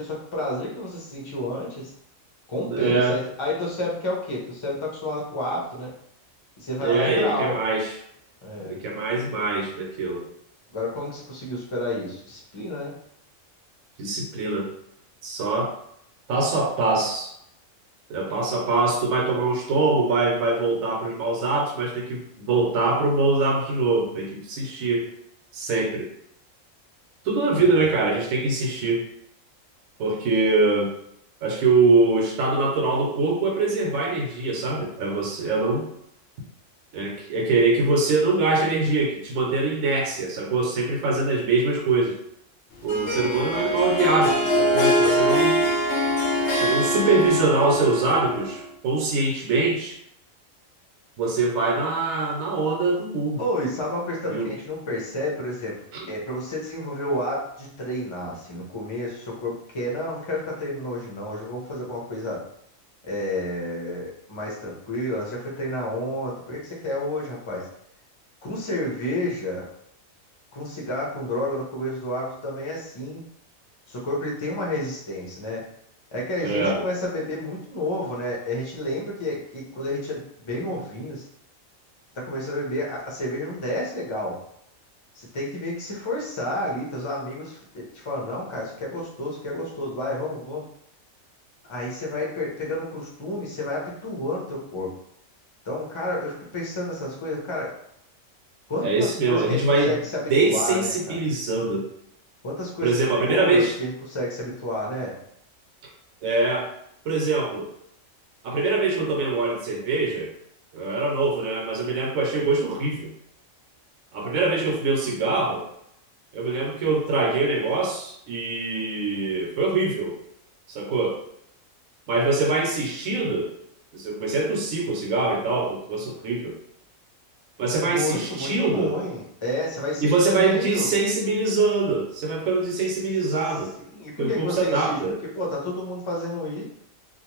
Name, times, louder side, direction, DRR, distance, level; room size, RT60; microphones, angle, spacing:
voice 1, 0.0-1.9 2.5-5.9 6.6-7.6 8.4-8.8 10.7-12.9 27.6-27.9 53.4-55.8 56.1-62.4 63.0-67.7 68.4-69.7 70.5-73.2 73.9-75.6 76.1-81.3 82.2-84.4 85.1-90.6 91.7-94.9 95.6-97.7 98.7-101.2 102.4-105.1 127.8-130.9 133.9-135.0 135.3-136.6, left 1 dB, 30° left, -3 dB, 0.6 m, -30 dB
voice 2, 2.6-3.2 6.8-7.9 8.6-10.3 14.0-14.7 15.2-15.7 16.3-17.3 18.1-25.1 25.5-26.1 27.2-29.1 30.0-30.9 31.4-35.9 36.9-42.2 42.8-45.6 46.5-50.0 51.2-53.4 54.3-54.5 55.9-56.1 76.4-76.8 98.8-100.0 100.3-101.9 102.8-103.7 106.2-106.7 107.0-107.7 108.4-110.3 110.7-113.1 114.1-115.7 116.3-120.2 120.7-121.2 122.1-123.5 123.9-126.6 127.6-128.9 130.0-133.7 134.2-135.1, right 3 dB, 85° right, -1 dB, 1.1 m, -23 dB
Harp, 42.9-48.7, equal, 55° left, 0.8 m, -23 dB
2.5 x 2.4 x 2.9 m, 0.73 s
omnidirectional pair, 1.4 m